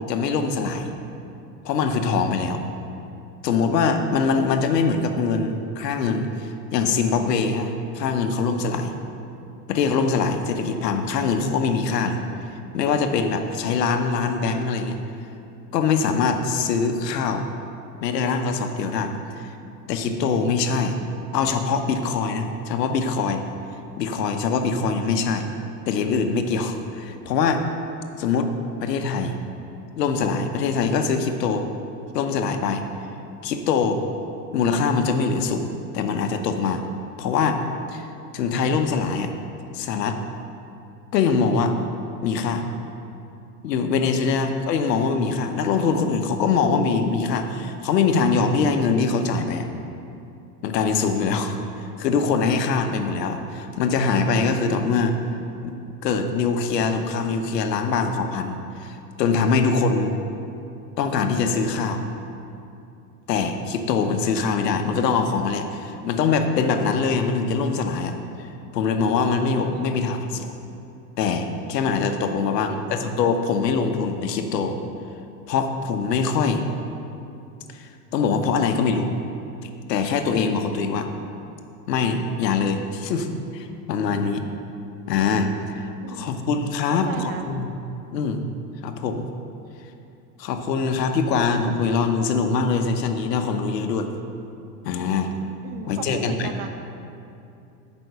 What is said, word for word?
จะไม่ล่มสลายเพราะมันคือทองไปแล้วสมมติว่ามันมันมันจะไม่เหมือนกับเงินค่าเงินอย่างซิมบับเวค่าเงินเขาล่มสลายประเทศเขาล่มสลายเศรษฐกิจพังค่าเงินเขาก็ไม่มีค่าไม่ว่าจะเป็นแบบใช้ล้านล้านแบงก์อะไรเงี้ยก็ไม่สามารถซื้อข้าวไม่ได้ร่างกระสอบเดียวได้แต่คริปโตไม่ใช่เอาเฉพาะบิตคอยนะเฉพาะบิตคอยบิตคอยเฉพาะบิตคอยยังไม่ใช่แต่เหรียญอื่นไม่เกี่ยวเพราะว่าสมมุติประเทศไทยล่มสลายประเทศไทยก็ซื้อคริปโตล่มสลายไปคริปโตมูลค่ามันจะไม่เหลือสูงแต่มันอาจจะตกมาเพราะว่าถึงไทยล่มสลายอ่ะสหรัฐก็ยังมองว่ามีค่าอยู่เวเนซุเอลาก็ยังมองว่ามีค่านักลงทุนคนอื่นเขาก็มองว่ามีมีค่าเขาไม่มีทางยอมที่ให้เงินที่เขาจ่ายไปมันกลายเป็นศูนย์ไปแล้วคือทุกคนให้ค่าไปหมดแล้วมันจะหายไปก็คือต่อเมื่อเกิดนิวเคลียร์สงครามนิวเคลียร์ล้างบางเผ่าพันธุ์จนทำให้ทุกคนต้องการที่จะซื้อข้าวแต่คริปโตมันซื้อข้าวไม่ได้มันก็ต้องเอาของมาแลกมันต้องแบบเป็นแบบนั้นเลยมันถึงจะล่มสลายอ่ะผมเลยมองว่ามันไม่ไม่มีทางสูงแต่แค่มันอาจจะตกลงมาบ้างแต่ส่วนตัวผมไม่ลงทุนในคริปโตเพราะผมไม่ค่อยต้องบอกว่าเพราะอะไรก็ไม่รู้แต่แค่ตัวเองบอกกับตัวเองว่าไม่อย่าเลย ประมาณนี้อ่าขอบคุณครับอืมครับผมขอบคุณครับพี่กวางคุยรอบนึงสนุกมากเลยเซสชันนี้ได้ความรู้เยอะด้วยอ่าไว้เจอกันใหม่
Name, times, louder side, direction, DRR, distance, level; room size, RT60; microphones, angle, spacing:
voice 1, 0.1-0.9 1.6-2.6 3.4-8.9 9.7-12.2 12.7-15.0 15.7-17.5 18.0-19.1 19.4-19.5 19.9-23.4 24.0-25.4 25.9-27.6 28.2-28.5 28.8-29.4 30.0-31.7 32.1-32.8 33.4-34.0 34.5-36.9 37.2-37.6 37.9-38.0 38.3-39.3 39.7-40.2 41.1-41.8 42.2-42.6 43.6-49.7 50.6-51.6 52.0-55.1 55.6-55.7 56.0-60.1 61.0-62.0 63.3-70.5 71.2-74.8 75.5-76.6 77.7-79.1 79.9-81.1 81.9-84.4 85.1-85.9 86.2-87.7 88.1-88.5 88.8-89.3 90.4-94.1 94.8-95.3 95.9-96.5, left 5 dB, 80° left, 6 dB, 1.0 m, -23 dB
voice 2, 69.7-70.2 72.4-72.9 86.0-86.3 86.9-87.5 95.6-96.7, right 5 dB, 50° right, 5 dB, 1.1 m, -36 dB
9.1 x 5.4 x 6.7 m, 2.7 s
hypercardioid pair, 120°, 48 cm